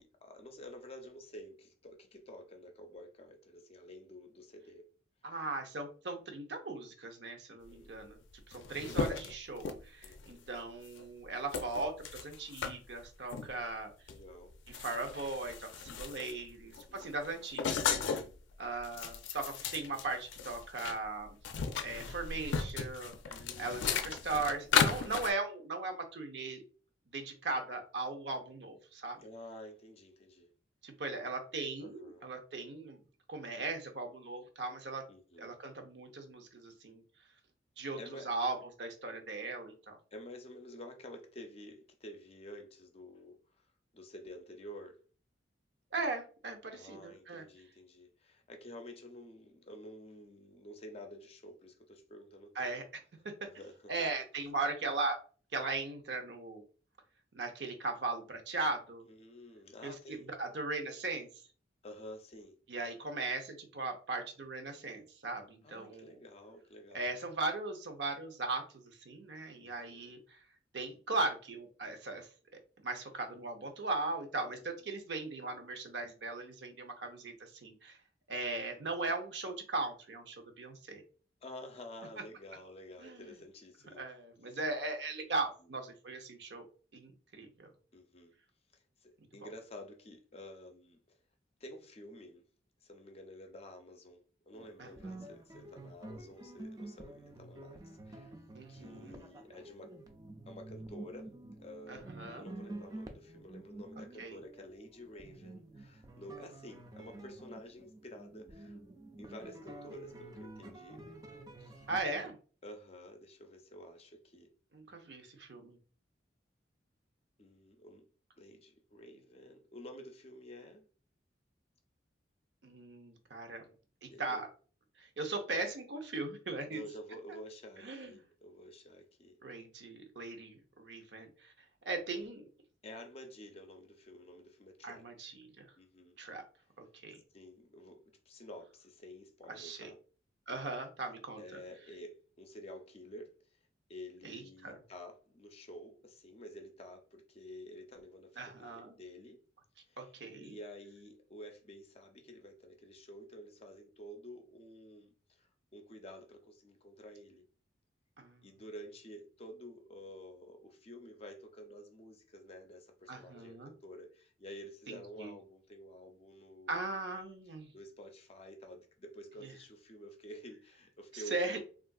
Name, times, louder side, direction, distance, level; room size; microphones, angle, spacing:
voice 1, 0.0-4.9 7.5-8.0 10.0-10.5 14.1-14.5 16.6-17.1 23.3-23.9 29.2-30.5 31.8-32.3 35.1-35.6 38.0-38.3 40.1-43.7 43.9-45.0 46.7-52.8 53.4-54.1 59.1-60.3 61.8-62.6 65.6-67.2 69.6-70.1 81.4-84.1 85.4-85.7 87.9-88.3 88.7-91.2 91.6-92.4 92.8-98.3 98.7-99.9 100.5-108.8 109.2-111.0 111.6-111.9 112.1-112.3 112.6-114.5 117.4-118.1 118.4-120.9 124.1-124.4 126.7-129.4 132.8-135.0 135.8-136.2 137.3-140.0 141.4-143.3 143.9-149.4 149.9-150.1 150.4-155.5 155.7-157.4 158.4-167.0 167.7-171.6, equal, 35° left, 0.5 m, -51 dB
voice 2, 5.2-8.2 8.5-13.9 14.7-18.0 18.6-21.4 21.8-26.6 27.1-29.2 30.8-33.0 33.3-35.0 35.4-37.0 37.8-40.0 45.9-47.4 52.5-52.8 53.2-53.5 53.9-55.2 55.5-56.6 57.3-59.1 59.8-61.3 62.7-66.2 66.9-70.4 70.7-78.0 78.3-81.0 83.0-83.3 84.0-86.7 86.9-87.7 94.8-95.3 98.5-99.2 101.9-102.4 104.2-104.4 111.9-112.3 114.7-115.8 122.6-123.6 124.0-124.5 125.0-126.9 127.3-127.4 127.8-128.2 129.4-131.5 131.8-132.4 134.8-135.7 136.2-136.4 136.8-137.2 139.5-139.9 140.5-141.6 144.2-144.8 148.4-148.9 150.0-150.6 158.2-158.5 163.1-163.7 164.9-165.3 166.7-167.7 171.1-171.6, right 3 dB, 70° right, 0.7 m, -38 dB
sound 1, 8.1-8.2 8.3-10.3 10.8-11.0 11.5-12.7 13.3-13.5 14.1-14.2 14.5-16.4 16.7-18.3 18.8-21.0 21.2-25.3, left 6 dB, 90° left, 0.4 m, -35 dB
sound 2, 94.5-112.3, right 1 dB, 20° right, 0.4 m, -49 dB
3.5 x 2.4 x 2.3 m
head